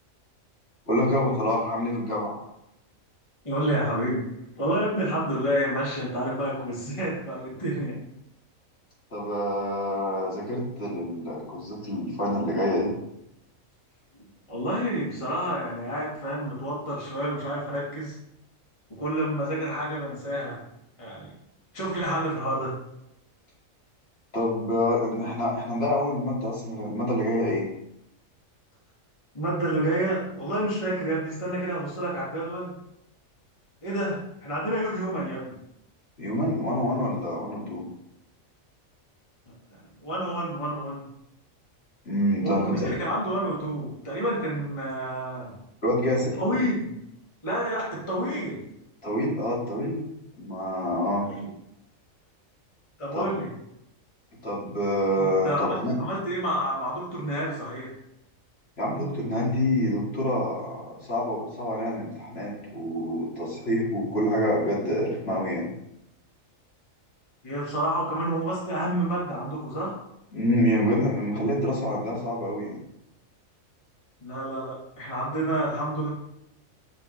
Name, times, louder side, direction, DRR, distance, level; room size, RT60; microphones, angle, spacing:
voice 1, 0.9-2.4 9.1-12.9 24.3-27.7 36.2-37.9 42.1-42.9 45.8-46.3 49.0-50.0 50.4-51.3 53.1-53.3 54.4-55.9 58.8-65.7 70.3-72.8, left 1 dB, 50° left, -5 dB, 2.2 m, -27 dB
voice 2, 3.4-4.2 4.6-8.0 14.1-18.2 18.9-20.6 21.0-21.3 21.7-22.8 29.3-32.7 33.8-35.6 39.5-41.1 42.4-45.6 46.4-46.9 47.4-48.6 51.4-51.5 53.0-53.5 55.2-57.9 67.4-70.0 74.2-76.1, right 1 dB, 25° left, -6 dB, 1.7 m, -29 dB
8.0 x 5.2 x 3.1 m, 0.82 s
omnidirectional pair, 1.4 m